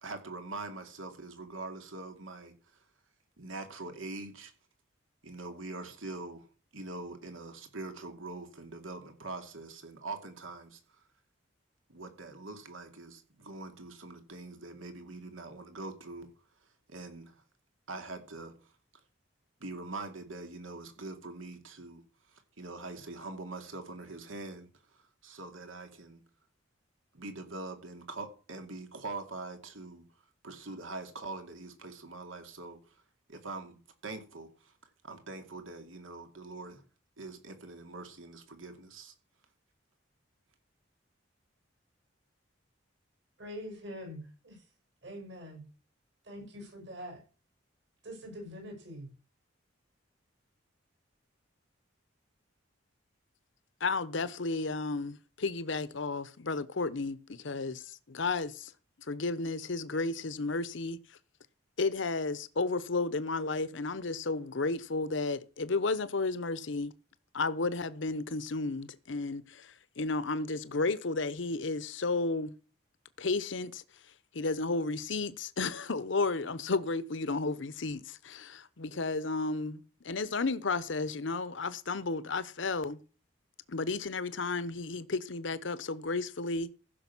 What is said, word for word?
I have to remind myself is regardless of my natural age, you know, we are still, you know, in a spiritual growth and development process. And oftentimes what that looks like is going through some of the things that maybe we do not want to go through. And I had to be reminded that, you know, it's good for me to, you know, how you say, humble myself under his hand so that I can be developed and and be qualified to pursue the highest calling that he's placed in my life. So if I'm thankful, I'm thankful that, you know, the Lord is infinite in mercy and his forgiveness. Praise him. Amen. Thank you for that. This is divinity. I'll definitely um, piggyback off Brother Courtney, because God's forgiveness, his grace, his mercy, it has overflowed in my life. And I'm just so grateful that if it wasn't for his mercy, I would have been consumed. And, you know, I'm just grateful that he is so patient. He doesn't hold receipts. Lord, I'm so grateful you don't hold receipts, because um, in his learning process, you know, I've stumbled, I fell. But each and every time he, he picks me back up so gracefully.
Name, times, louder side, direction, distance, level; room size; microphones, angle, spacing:
voice 1, 0.0-2.5 3.4-4.5 5.2-6.5 6.7-10.8 11.9-16.3 16.9-17.4 17.9-18.5 19.6-22.0 22.3-24.7 24.9-26.2 27.1-30.0 30.4-32.8 33.3-33.8 34.0-34.7 35.0-36.8 37.2-39.1, right 3 dB, 90° right, 2.4 m, -43 dB
voice 2, 43.4-44.6 45.0-45.6 46.2-47.2 48.0-49.1, equal, 60° right, 6.5 m, -44 dB
voice 3, 53.8-58.7 59.1-61.0 61.8-66.9 67.3-72.5 73.2-73.8 74.3-83.0 83.7-86.7, left 3 dB, 70° left, 0.8 m, -33 dB
15.0 x 6.4 x 6.1 m
head